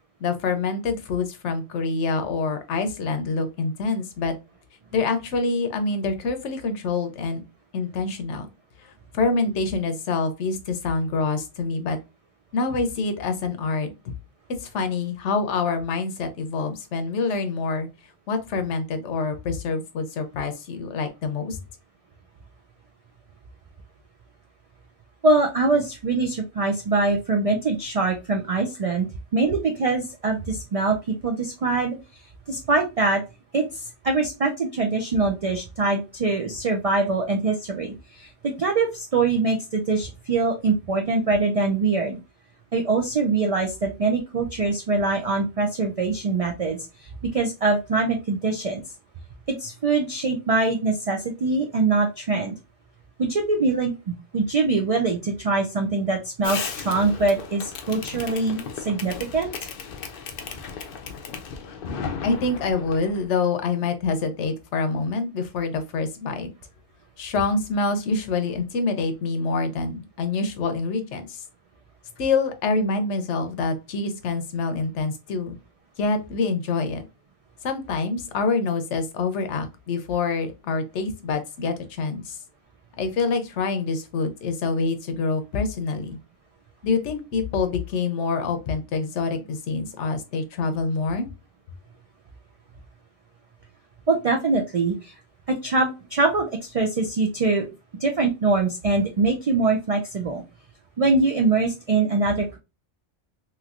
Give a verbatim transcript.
The fermented foods from Korea or Iceland look intense, but they're actually, I mean, they're carefully controlled and intentional. Fermentation itself used to sound gross to me, but now I see it as an art. It's funny how our mindset evolves when we learn more. What fermented or preserved food surprise you like the most? Well, I was really surprised by fermented shark from Iceland, mainly because of the smell people describe. Despite that, it's a respected traditional dish tied to survival and history. That kind of story makes the dish feel important rather than weird. I also realized that many cultures rely on preservation methods because of climate conditions. It's food shaped by necessity and not trend. Would you be willing would you be willing to try something that smells strong but is culturally significant? I think I would, though I might hesitate for a moment before the first bite. Strong smells usually intimidate me more than unusual ingredients. Still, I remind myself that cheese can smell intense too, yet we enjoy it. Sometimes our noses overact before our taste buds get a chance. I feel like trying these foods is a way to grow personally. Do you think people became more open to exotic cuisines as they travel more? Well, definitely. A tra- travel exposes you to different norms and make you more flexible. When you immersed in another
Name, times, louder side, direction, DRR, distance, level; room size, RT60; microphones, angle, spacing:
voice 1, 0.2-4.3 4.9-7.4 7.7-8.5 8.8-12.0 12.5-13.9 14.6-17.9 18.3-21.6 62.2-66.5 67.2-71.4 72.2-75.6 76.0-77.0 77.6-82.4 83.0-86.2 86.8-91.3, left 4 dB, 75° left, 8 dB, 0.9 m, -26 dB
voice 2, 25.2-29.1 29.3-32.0 32.5-33.2 33.5-42.2 42.7-48.8 49.5-52.5 53.2-59.5 94.1-95.1 95.5-97.6 98.0-100.4 101.0-102.6, right 3 dB, 70° right, 2 dB, 0.3 m, -23 dB
Fireworks, 56.4-63.3, left 6 dB, 60° left, 0.6 m, -35 dB
3.1 x 3.0 x 2.4 m, 0.27 s
omnidirectional pair, 1.2 m